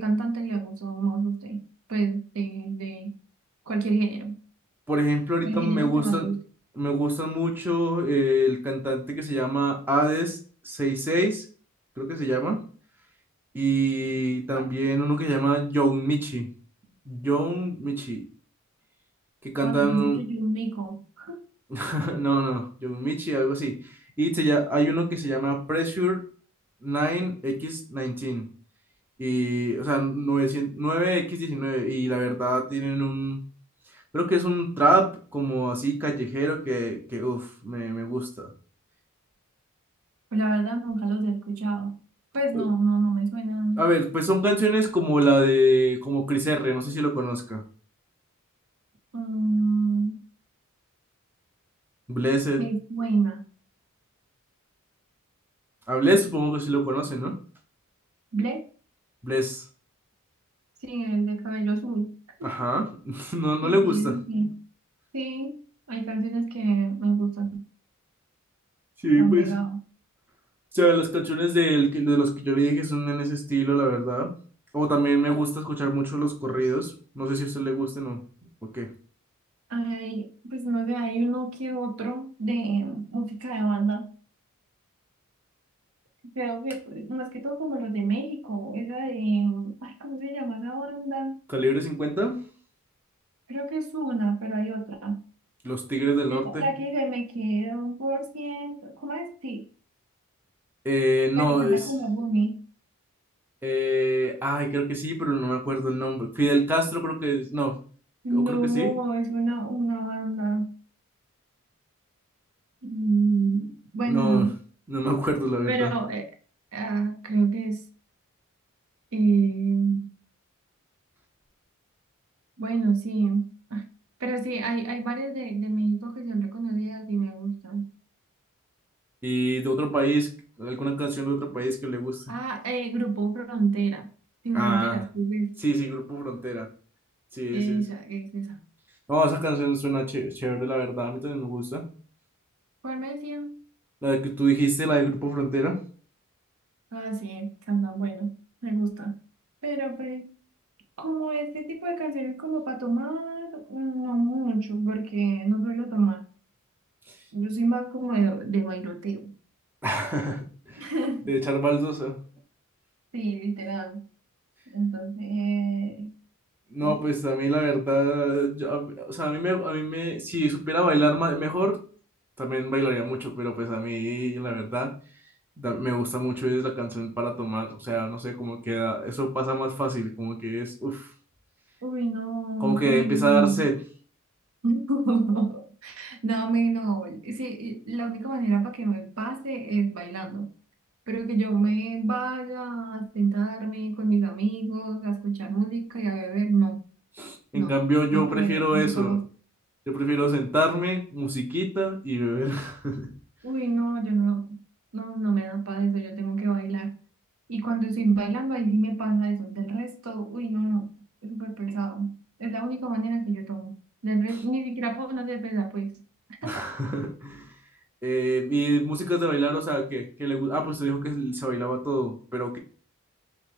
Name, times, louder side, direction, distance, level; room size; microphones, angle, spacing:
voice 1, 0.0-1.6 1.9-3.2 3.7-4.4 5.4-6.4 14.6-14.7 19.6-21.4 40.3-42.0 42.3-43.8 49.1-50.2 52.6-53.5 58.3-58.6 60.8-62.6 63.6-64.6 65.1-65.6 65.9-67.6 69.2-69.8 79.7-84.1 86.4-91.3 93.5-95.2 96.3-99.6 101.4-102.6 108.2-110.7 112.8-114.6 115.7-116.3 116.7-117.8 119.1-120.1 122.6-123.9 124.2-127.9 132.3-134.1 134.4-135.6 137.5-138.6 142.8-143.6 146.9-148.4 148.6-149.2 149.6-150.3 151.0-156.2 157.3-159.3 160.8-161.2 163.1-164.0 164.7-166.1 166.8-167.0 181.8-183.7 184.6-190.5 191.1-196.8 197.5-197.8 198.1-199.2 203.4-204.6 204.9-207.0 207.5-210.9 211.2-213.8 214.0-215.9 216.4-216.7, right 3 dB, 70° right, 0.6 m, -27 dB
voice 2, 4.9-6.3 6.8-10.4 10.6-11.4 12.0-12.6 13.5-16.5 17.1-18.2 19.4-20.2 21.7-23.8 24.2-26.2 26.8-28.5 29.2-33.4 34.1-38.5 42.5-42.6 43.8-47.6 52.1-52.6 55.9-57.4 59.2-59.6 62.4-64.2 69.0-69.5 70.7-74.3 74.7-78.2 78.7-78.9 91.5-92.4 95.6-96.7 100.8-101.9 103.6-107.8 108.3-108.9 114.1-114.5 114.9-115.9 129.2-130.3 130.6-132.2 134.5-135.0 135.6-136.7 137.3-137.8 139.1-141.8 144.0-145.8 159.8-160.9 161.3-162.2 166.7-171.8 172.4-174.9 175.6-181.1 182.6-183.8 197.2-199.2 199.9-203.1 216.4-217.5 218.0-222.6, right 1 dB, 10° right, 0.6 m, -25 dB
6.0 x 2.1 x 3.3 m
head